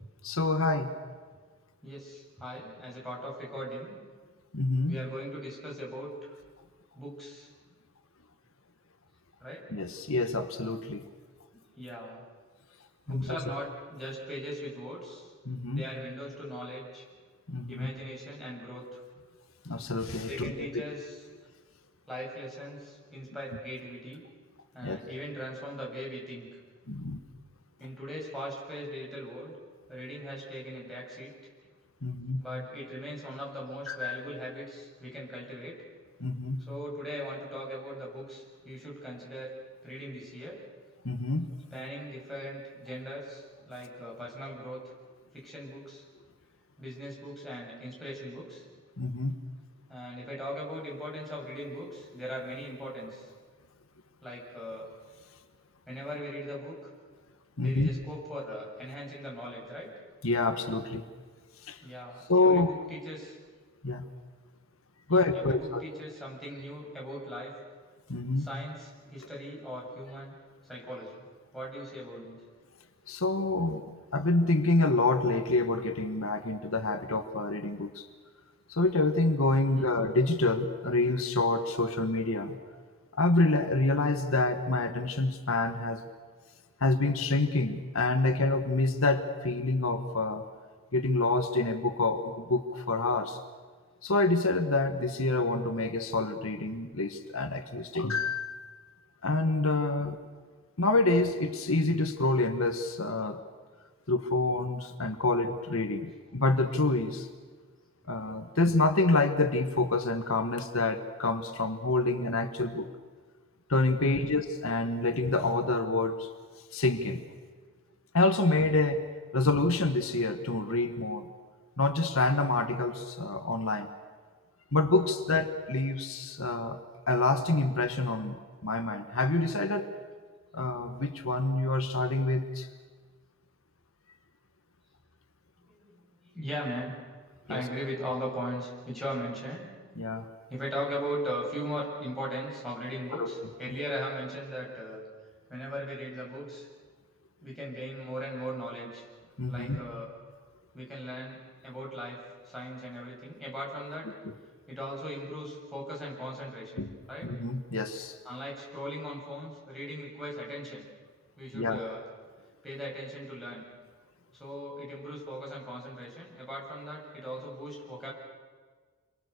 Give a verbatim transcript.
So, hi. Yes, hi. As a part of recording, we are Mm-hmm. going to discuss about books, right? Yes, yes, absolutely. Yeah. Books are That's a, not just pages with words, they are mm-hmm. windows to knowledge, Mm-hmm. imagination, and growth. Absolutely. I They can totally teach agree. us life lessons, inspire creativity, and Yes. even transform the way we think. In today's fast paced digital world, reading has taken a backseat, Mm-hmm. but it remains one of the most valuable habits we can cultivate. Mm-hmm. So, today I want to talk about the books you should consider reading this year, Mm-hmm. spanning different genders like uh, personal growth, fiction books, business books, and inspiration books. Mm-hmm. And if I talk about importance of reading books, there are many importance. Like uh, whenever we read the book, there is a Mm-hmm. scope for uh, enhancing the knowledge, right? Yeah, absolutely. Yeah, every book So, teaches. yeah. Go Yeah, ahead. Go every ahead. book Sorry. teaches something new about life, Mm-hmm. science, history, or human psychology. What do you say about this? So, I've been thinking a lot lately about getting back into the habit of uh, reading books. So, with everything going uh, digital, reels, short, social media, I've reali realized that my attention span has has been shrinking, and I kind of miss that feeling of uh, getting lost in a book of book for hours. So, I decided that this year I want to make a solid reading list and actually stick. And uh, nowadays, it's easy to scroll endless uh, through phones and call it reading. But the truth is, uh, there's nothing like the deep focus and calmness that comes from holding an actual book, turning pages, and letting the author words sink in. I also made a resolution this year to read more, not just random articles uh, online, but books that leaves uh, a lasting impression on my mind. Have you decided uh, which one you are starting with? Yeah, man, I Yes. agree with all the points which you have mentioned. Yeah. If I talk about a few more importance of reading books, Absolutely. earlier I have mentioned that uh, whenever we read the books, we can gain more and more knowledge. Like Mm-hmm. uh, we can learn about life, science, and everything. Apart from that, it also improves focus and concentration, right? Mm-hmm. Yes. Unlike scrolling on phones, reading requires attention. We should Yeah. uh, pay the attention to learn. So it improves focus and concentration. Apart from that, it also boosts vocab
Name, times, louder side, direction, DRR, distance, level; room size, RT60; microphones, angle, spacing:
voice 1, 0.2-0.9 4.5-5.0 9.7-11.0 13.1-13.4 15.4-15.8 17.5-17.9 19.6-20.8 24.8-25.0 26.9-27.2 32.0-32.4 33.9-34.2 36.2-36.6 41.0-41.5 49.0-49.3 57.6-57.9 60.2-61.0 61.7-61.8 62.3-62.7 63.8-64.1 65.1-65.8 68.1-68.5 73.1-78.0 78.7-82.6 83.2-86.0 86.8-90.4 90.9-93.4 94.0-98.7 99.2-100.2 100.8-103.4 104.1-107.3 108.1-112.9 113.7-116.3 116.7-117.2 118.1-119.0 119.3-121.3 121.8-123.9 124.7-126.8 127.1-128.3 128.6-129.9 130.5-132.7 137.5-137.6 140.0-140.3 143.2-143.3 149.4-149.8 154.2-154.3 156.8-156.9 157.2-158.2 161.5-161.8, left 2 dB, 90° left, 7 dB, 1.7 m, -27 dB
voice 2, 1.8-4.0 4.9-6.4 6.9-7.5 9.4-9.6 11.8-12.2 13.1-15.3 15.7-17.1 17.7-19.0 20.2-21.3 22.1-24.2 24.7-26.6 27.8-29.5 29.9-31.3 32.4-35.8 36.7-39.5 39.8-40.6 41.7-44.8 45.3-46.0 46.8-48.6 49.9-53.3 54.2-54.9 55.9-56.9 57.6-59.9 61.8-63.3 65.1-67.5 68.4-70.4 70.6-71.3 71.5-72.4 79.7-79.9 114.0-114.3 117.2-117.4 135.6-136.9 137.5-139.7 140.5-145.0 145.5-146.7 147.4-149.0 149.5-150.1 150.7-154.1 154.7-157.3 158.2-160.8 161.4-162.1 162.6-163.6 164.3-168.1, equal, ahead, -4 dB, 7.2 m, -39 dB
29.0 x 23.5 x 6.8 m, 1.5 s
head